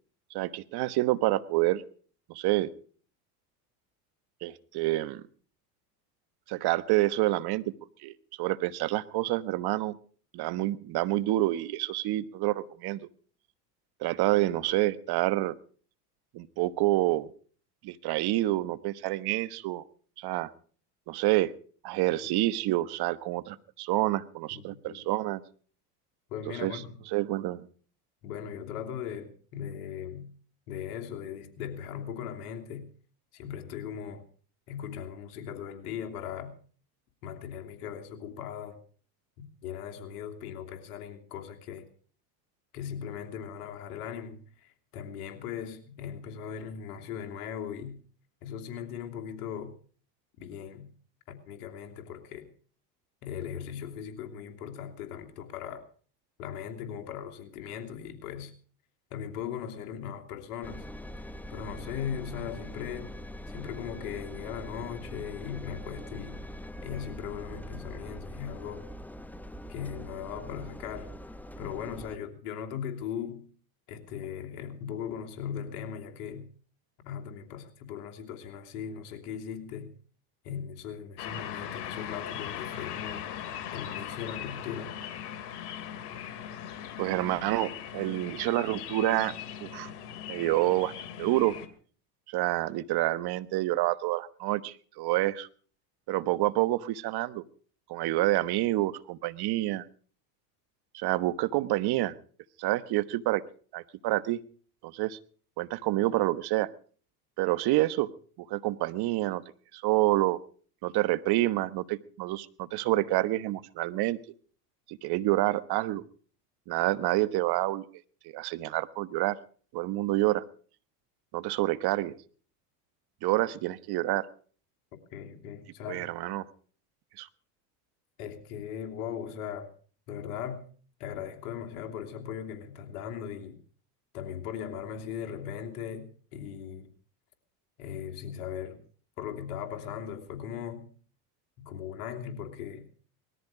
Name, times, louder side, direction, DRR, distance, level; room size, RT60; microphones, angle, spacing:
voice 1, 0.3-1.8 2.3-2.7 4.4-5.2 6.5-7.7 8.0-10.0 10.3-13.1 14.0-15.6 16.3-17.3 17.8-19.8 20.2-20.5 21.1-21.5 21.8-25.4 26.6-26.8 27.1-27.7 87.0-89.3 89.6-89.9 90.3-90.9 91.2-91.5 92.3-95.5 96.1-97.4 97.9-99.8 100.9-102.1 102.6-103.4 103.7-104.4 104.8-105.2 105.6-106.7 107.4-108.1 108.4-109.4 109.7-110.4 110.8-114.2 114.9-116.0 116.7-117.8 118.3-119.4 119.7-120.4 121.3-122.2 123.2-124.3 125.9-126.4 127.2-127.3, right 17 dB, 55° right, 15 dB, 1.2 m, -28 dB
voice 2, 24.5-25.0 26.3-27.0 28.2-30.3 30.7-32.9 33.3-34.2 34.7-36.5 37.2-38.8 39.4-41.9 42.7-48.0 48.4-49.7 50.4-50.9 51.3-52.5 53.2-55.9 56.4-58.5 59.1-60.8 61.2-63.2 63.5-66.4 66.8-68.9 69.7-71.1 71.6-73.4 73.9-76.5 77.0-79.9 80.4-83.3 83.7-84.9 125.1-126.1 128.2-129.7 130.1-130.7 131.0-133.6 134.1-136.9 137.8-138.8 139.2-140.9 141.6-142.9, left 8 dB, 75° left, 4 dB, 3.0 m, -39 dB
Engine, 60.6-72.2, left 1 dB, 5° left, 0.8 m, -43 dB
sound 1, 81.2-91.7, left 9 dB, 55° left, 2.6 m, -39 dB
20.0 x 14.0 x 4.9 m, 0.44 s
hypercardioid pair, 95°, 47 cm